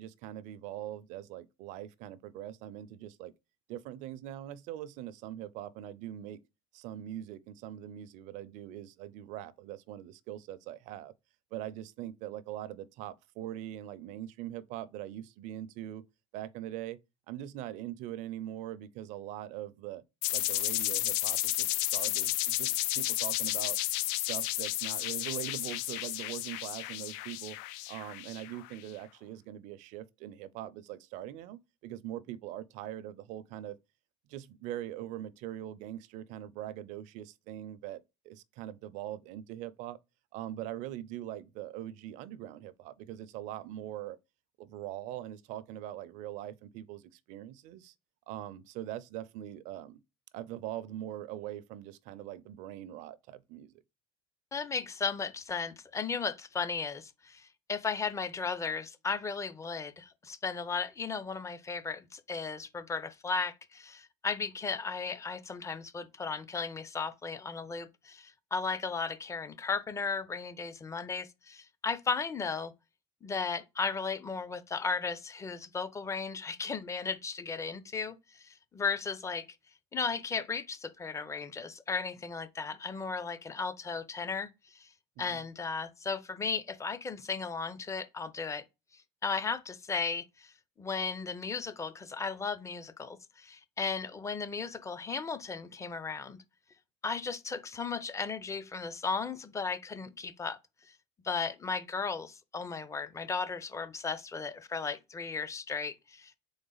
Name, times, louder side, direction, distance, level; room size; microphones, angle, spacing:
voice 1, 0.0-3.3 3.7-6.4 6.7-11.1 11.5-16.0 16.3-17.0 17.3-20.0 20.3-23.8 24.1-27.6 27.9-33.8 34.3-40.0 40.3-44.2 44.6-47.9 48.3-50.0 50.3-53.7 85.2-85.4, right 12 dB, 70° right, 0.5 m, -42 dB
sound 1, 20.2-28.7, left 16 dB, 75° left, 0.4 m, -32 dB
voice 2, 54.5-72.7 73.2-79.5 79.9-84.9 85.2-88.6 88.9-96.4 97.0-100.6 101.2-106.3, left 5 dB, 20° left, 0.6 m, -35 dB
3.9 x 3.4 x 3.9 m
supercardioid pair, 100°, 13 cm